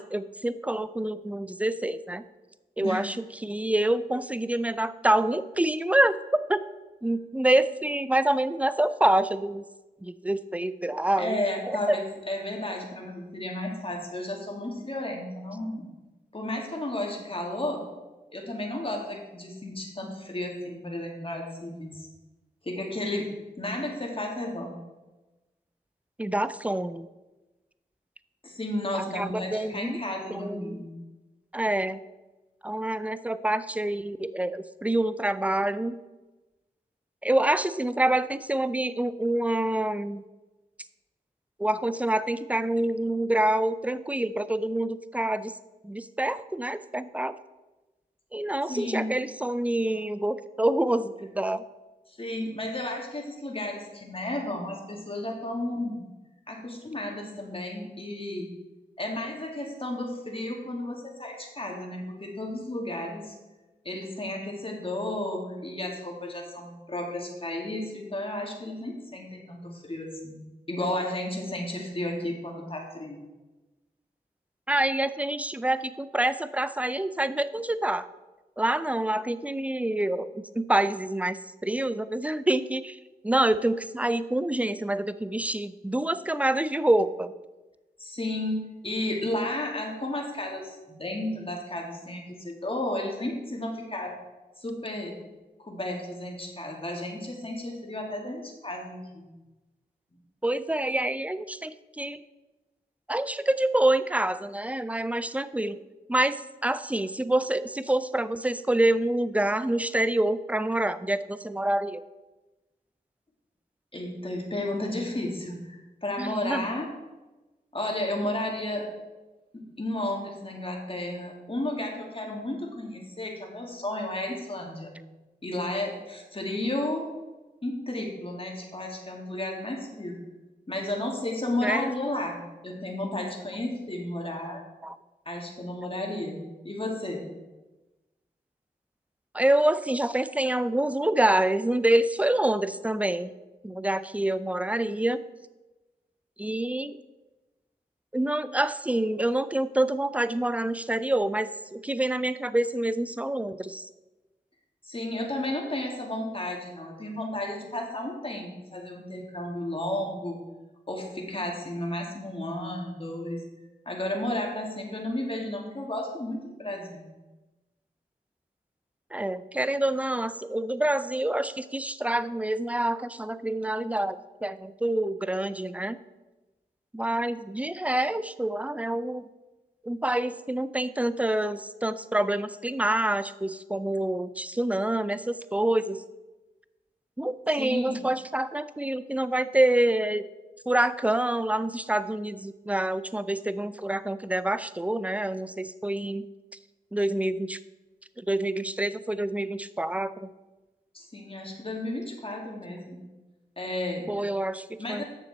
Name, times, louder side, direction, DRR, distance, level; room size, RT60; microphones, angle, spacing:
voice 1, 0.0-2.2 2.8-6.2 6.5-6.6 7.0-9.6 10.0-11.4 11.7-12.0 26.2-27.1 29.1-30.0 30.3-30.8 31.5-32.0 32.6-36.0 37.2-40.2 41.6-45.5 45.8-47.4 48.3-51.6 74.7-78.1 78.6-83.0 83.2-87.3 100.4-102.2 103.1-105.8 106.1-112.0 116.2-116.7 131.6-131.9 134.8-135.0 139.3-143.3 143.6-145.2 146.4-147.0 148.1-153.9 169.1-176.0 176.9-179.2 179.8-186.0 187.2-190.3 190.7-196.3 196.9-197.6 198.2-200.3 204.1-205.0, right 1 dB, 10° right, 14 dB, 0.5 m, -27 dB
voice 2, 11.2-12.0 12.3-15.9 16.3-17.8 18.3-22.1 22.6-23.3 23.6-24.8 28.4-30.9 48.7-49.1 52.2-56.0 56.5-58.5 59.0-63.3 63.8-70.4 70.7-73.2 88.0-94.2 94.6-95.1 95.6-99.3 113.9-116.9 117.7-118.9 119.5-124.9 125.4-127.1 127.6-130.1 130.7-134.6 135.3-137.3 154.8-160.4 160.9-163.4 163.9-167.1 187.6-188.0 200.9-203.0 203.6-204.1 204.8-205.0, left 1 dB, 35° left, 0 dB, 2.3 m, -33 dB
9.3 x 6.6 x 4.3 m, 1.1 s
cardioid pair, 40°, 17 cm